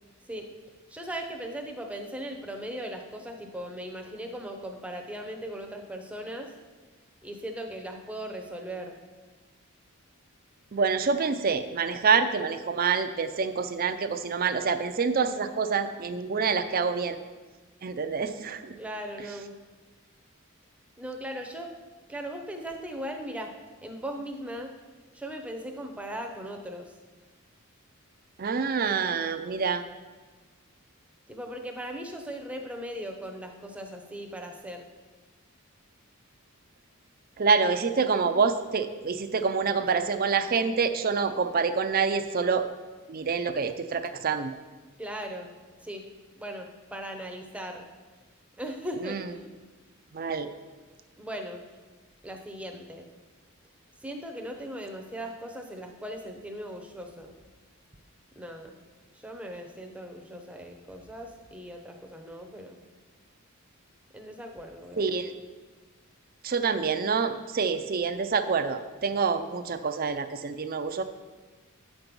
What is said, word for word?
Sí, yo sabes que pensé, tipo, pensé en el promedio de las cosas, tipo, me imaginé como comparativamente con otras personas y siento que las puedo resolver. Bueno, yo pensé manejar, que manejo mal, pensé en cocinar, que cocino mal, o sea, pensé en todas esas cosas, en ninguna de las que hago bien, ¿entendés? Claro, no. No, claro, yo, claro, vos pensaste igual, mira, en vos misma, yo me pensé comparada con otros. Ah, mira, Tipo, porque para mí yo soy re promedio con las cosas así para hacer. claro, hiciste como vos, te, hiciste como una comparación con la gente, yo no comparé con nadie, solo miré en lo que estoy fracasando. Claro, sí. Bueno, para analizar. Mm, mal. Bueno, la siguiente. Siento que no tengo demasiadas cosas en las cuales sentirme orgulloso. Nada. Yo me siento orgullosa de cosas y otras cosas no, pero en desacuerdo voy a decir. Sí, yo también, ¿no? Sí, sí, en desacuerdo. Tengo muchas cosas de las que sentirme orgullosa,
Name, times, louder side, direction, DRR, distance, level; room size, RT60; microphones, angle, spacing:
voice 1, 0.9-6.5 7.2-9.0 18.8-19.6 21.0-21.7 22.1-23.5 23.8-24.7 25.1-26.9 31.3-34.9 45.0-46.0 46.4-47.8 48.6-49.5 51.2-51.6 52.2-53.1 54.0-57.3 58.3-58.8 59.1-62.8 64.1-65.0, equal, 5° right, 3 dB, 0.7 m, -38 dB
voice 2, 10.7-17.2 17.8-18.7 28.4-29.8 37.4-42.7 43.1-44.5 49.0-49.3 50.1-50.5 65.0-65.3 66.4-71.0, right 5 dB, 40° right, 9 dB, 0.5 m, -27 dB
8.8 x 5.2 x 6.0 m, 1.3 s
head